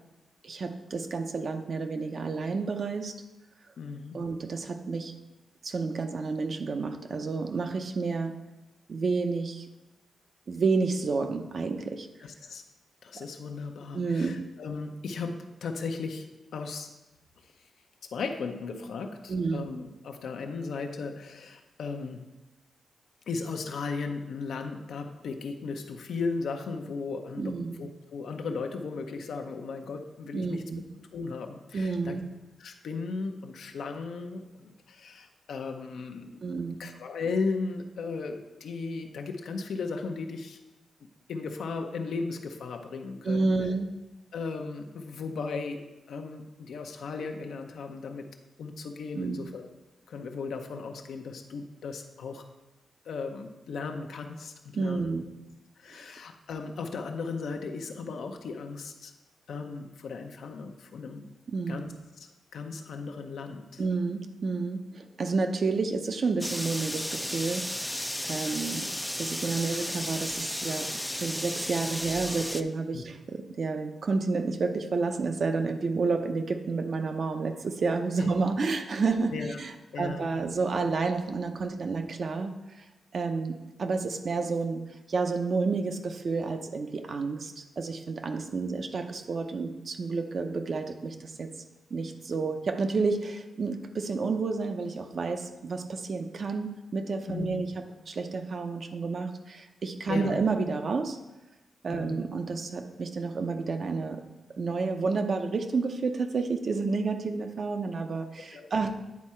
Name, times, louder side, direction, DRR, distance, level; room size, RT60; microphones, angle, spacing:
voice 1, 0.4-3.1 4.1-5.1 5.6-8.4 8.9-9.7 10.5-12.1 13.1-13.2 13.9-14.4 19.3-19.6 27.4-27.8 30.3-30.8 31.7-32.2 36.4-36.8 43.2-43.9 49.2-49.4 54.7-55.3 55.9-56.1 61.5-61.8 63.8-67.9 68.2-68.9 69.2-82.8 83.1-84.8 85.1-91.5 91.9-101.2 101.8-104.2 104.6-108.9, right 4 dB, 55° right, 6 dB, 0.6 m, -30 dB
voice 2, 3.8-4.2 12.2-12.6 13.0-17.0 18.0-22.3 23.3-30.6 31.0-32.2 32.6-36.4 36.8-40.6 41.0-43.5 44.3-48.3 48.6-49.7 50.1-52.4 53.0-55.1 55.8-59.1 59.5-61.3 61.7-61.9 62.2-63.8 72.9-73.0 78.2-78.3 79.3-79.6 79.9-80.3 97.3-97.7 100.1-100.4 101.9-102.2 108.5-108.7, left 4 dB, 85° left, 5 dB, 0.7 m, -36 dB
sound 1, 66.4-72.6, left 1 dB, 5° left, 0.3 m, -34 dB
9.6 x 3.6 x 4.3 m, 1.0 s
cardioid pair, 95°, 0 cm